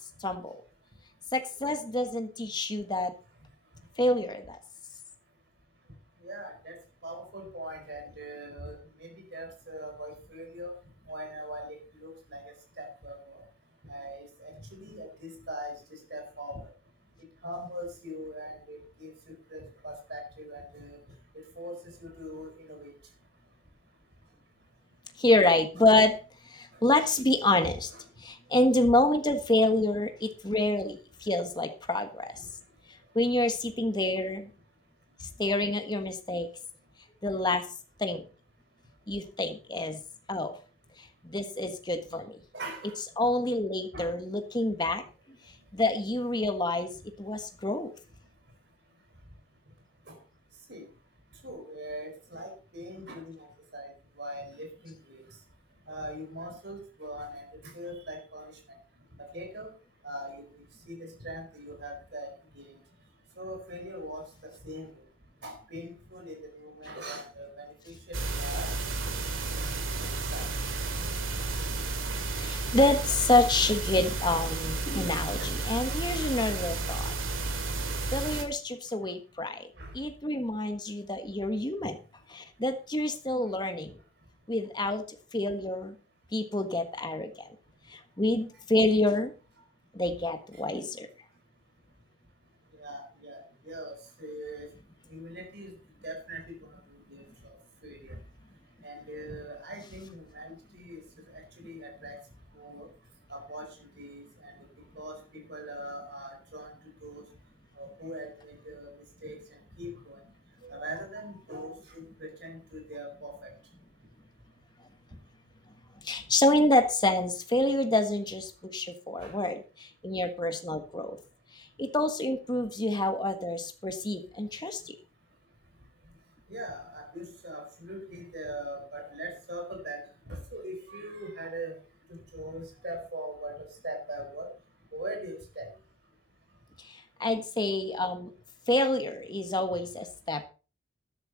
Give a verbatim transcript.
stumble. Success doesn't teach you that, failure does. Yeah, that's powerful point, and uh, maybe that's uh, why failure, when uh, while it looks like a step backward, uh, it's actually a disguised step forward. It humbles you and it gives you pers- perspective, and uh, it forces you to innovate. You're right, but let's be honest. In the moment of failure, it rarely feels like progress. When you're sitting there staring at your mistakes, the last thing you think is, oh, this is good for me. It's only later, looking back, that you realize it was growth. See, true. uh, It's like pain during exercise while lifting weights. Uh, your muscles burn and it feels like punishment. But later, uh, you, you see the strength you have ga- gained. So failure works the same way. Painful in the moment and uh, beneficial in the time. That's such a good um, analogy. And here's another thought. Failure strips away pride. It reminds you that you're human, that you're still learning. Without failure, people get arrogant. With failure, they get wiser. Yeah, yeah, yes. Uh, humility is definitely one of the gifts of failure. And uh, I think humanity is actually attracts more opportunities, and because people uh, are drawn to those uh, who admit uh, mistakes and keep going, uh, rather than those who pretend to they are perfect. So, in that sense, failure doesn't just push you forward in your personal growth, it also improves you how others perceive and trust you. Yeah, abuse absolutely. The, but let's circle back. So, if you had a, to choose step forward or step backward, where do you stand? I'd say um, failure is always a step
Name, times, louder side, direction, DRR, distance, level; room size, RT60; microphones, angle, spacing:
voice 1, 0.2-0.6 1.3-3.1 4.0-4.6 25.2-26.2 26.5-27.9 28.2-32.3 33.1-34.5 35.4-36.5 37.2-37.6 38.0-38.2 39.1-40.0 40.3-40.5 41.2-42.4 43.2-45.0 45.7-46.9 47.2-47.9 72.4-77.1 78.1-79.6 79.9-82.0 82.3-83.9 84.5-85.0 85.3-85.9 86.3-87.3 87.9-89.3 89.9-91.1 116.0-121.2 121.8-124.9 137.2-138.3 138.7-140.4, left 2 dB, 20° left, 7 dB, 1.4 m, -27 dB
voice 2, 6.2-10.7 11.1-12.4 12.8-13.4 13.8-16.7 17.4-19.1 19.5-21.0 21.6-22.9 27.6-28.0 32.4-32.5 42.1-42.2 42.5-43.0 43.9-44.1 50.1-50.2 50.7-50.8 51.4-53.5 53.7-53.9 54.2-55.2 55.9-57.4 57.7-58.6 59.2-59.7 60.0-62.8 63.4-65.0 65.4-68.7 70.0-70.5 75.3-75.5 76.9-77.0 79.8-79.9 92.8-94.7 95.1-95.7 96.0-96.6 96.9-97.5 97.8-98.2 98.8-101.0 101.3-102.2 102.5-102.9 103.3-104.5 104.9-107.3 107.8-110.2 110.6-113.5 119.2-119.3 126.5-130.0 130.3-131.8 132.1-134.5 134.9-135.7, right 1 dB, 55° right, 4 dB, 4.8 m, -41 dB
sound 1, 68.1-78.4, right 3 dB, 85° right, 2.4 m, -32 dB
12.5 x 11.0 x 4.1 m, 0.34 s
head